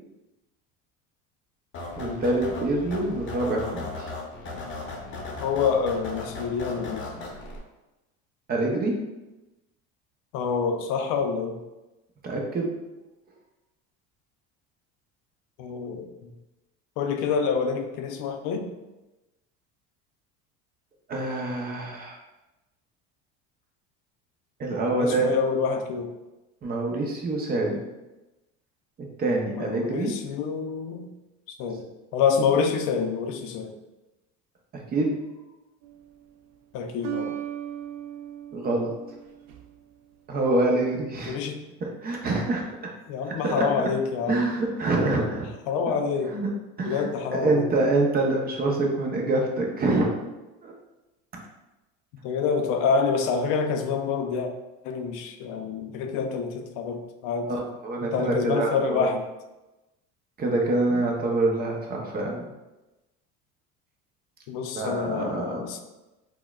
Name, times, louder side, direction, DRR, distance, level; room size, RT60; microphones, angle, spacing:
sound 1, 1.7-7.6, left 3 dB, 35° left, 0.7 m, -37 dB
voice 1, 2.0-4.1 8.5-9.0 12.2-12.7 21.1-22.2 24.6-25.3 26.6-27.8 29.2-30.1 34.7-35.2 38.5-39.0 40.3-41.4 41.8-42.7 43.4-43.6 44.3-45.5 46.2-46.5 46.8-50.1 50.6-50.7 57.5-59.0 60.4-62.4 64.7-65.6, right 2 dB, 30° right, 0 dB, 0.6 m, -26 dB
voice 2, 5.4-7.1 10.3-11.6 15.6-16.3 17.0-18.7 24.9-26.1 29.5-31.1 31.5-31.9 32.1-33.7 36.7-37.4 41.3-41.6 43.1-44.5 45.7-46.4 46.8-47.7 52.2-54.5 54.8-57.5 58.1-59.3 64.5-65.8, left 5 dB, 70° left, 5 dB, 0.5 m, -27 dB
sound 2, 35.8-36.3 37.0-39.9, right 11 dB, 75° right, 0.5 m, -37 dB
4.3 x 2.2 x 2.3 m, 1.0 s
supercardioid pair, 125°, 33 cm